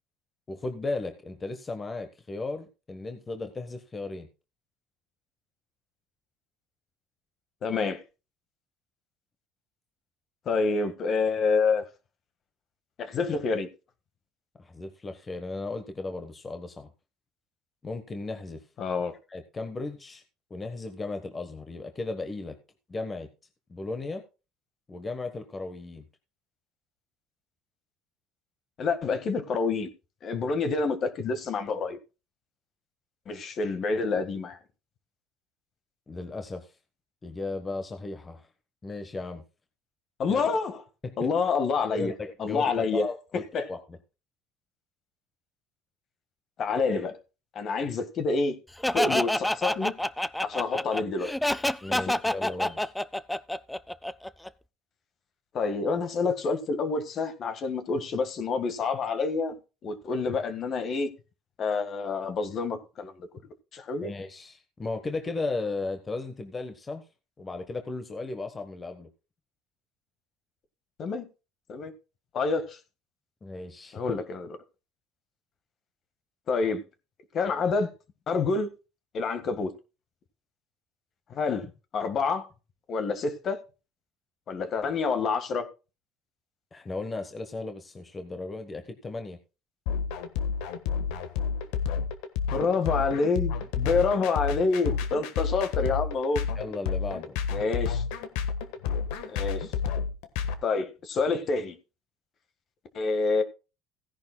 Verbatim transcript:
وخد بالك انت لسه معاك خيار ان انت تقدر تحذف خيارين. تمام. طيب آه، احذف لي خيارين. احذف لك خيارين، انا قلت كده برضو السؤال ده صعب. ممكن نحذف اه جامعة كامبريدج ونحذف جامعة الازهر، يبقى كده باقي لك جامعة بولونيا وجامعة القرويين. لا، يبقى اكيد القرويين. بولونيا دي انا متاكد لسه معموله قريب، مش البعيد اللي قديمه يعني. للأسف إجابة صحيحة. ماشي يا عم. الله الله الله عليا، جاوبتك الله جاوبتك عليا. غلط، قلت واحدة. تعالى لي بقى، انا عايزك كده ايه تقول وتصحصحني عشان احط عليك دلوقتي. ماشي يلا ودي. طيب انا هسألك سؤال في الاول سهل عشان ما تقولش بس ان هو بيصعب عليا وتقول لي بقى ان انا ايه آه بظلمك والكلام ده كله، مش يا حبيبي؟ ماشي، ما هو كده كده أنت لازم تبدأ لي بسهل، وبعد كده كل سؤال يبقى أصعب من اللي قبله. تمام تمام، طيش ماشي. هقول لك انا دلوقتي. طيب كم عدد ارجل العنكبوت؟ هل أربعة ولا ستة ولا ثمانية ولا عشرة؟ احنا قلنا أسئلة سهلة بس مش للدرجة دي، أكيد تمانية. برافو عليك برافو عليك، انت شاطر يا عم اهو. يلا اللي بعده. ماشي ماشي. طيب السؤال التاني، آه،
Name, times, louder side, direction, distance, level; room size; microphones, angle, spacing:
voice 1, 0.5-4.3 14.6-16.9 17.8-18.6 19.3-20.2 20.5-22.6 22.9-23.3 23.7-24.2 24.9-26.1 36.1-36.7 37.2-38.5 38.8-39.4 40.3-40.4 41.0-41.3 41.9-43.8 51.8-52.9 64.0-67.0 67.4-69.1 73.4-74.0 86.7-89.4 96.5-97.3, left 3 dB, 20° left, 1.2 m, -35 dB
voice 2, 7.6-8.0 10.4-11.8 13.0-13.7 18.8-19.2 28.8-29.9 30.2-32.0 33.3-34.6 40.2-40.8 41.2-42.1 42.4-43.1 43.3-43.7 46.6-47.2 47.5-48.6 48.9-49.9 50.4-51.3 51.9-52.2 55.5-59.5 59.8-61.1 61.6-63.3 63.7-64.1 71.0-71.3 71.7-71.9 72.3-72.8 73.9-74.5 76.5-76.8 77.3-77.9 78.3-78.7 79.1-79.7 81.3-82.5 82.9-83.6 84.5-85.7 92.5-96.4 97.5-98.0 99.3-99.7 100.6-101.8 102.9-103.4, left 4 dB, 45° left, 1.7 m, -27 dB
Laughter, 48.8-54.5, left 1 dB, 5° left, 0.4 m, -27 dB
sound 1, 89.9-100.5, left 6 dB, 85° left, 1.4 m, -30 dB
16.0 x 10.5 x 2.3 m
supercardioid pair, 110°, 0 cm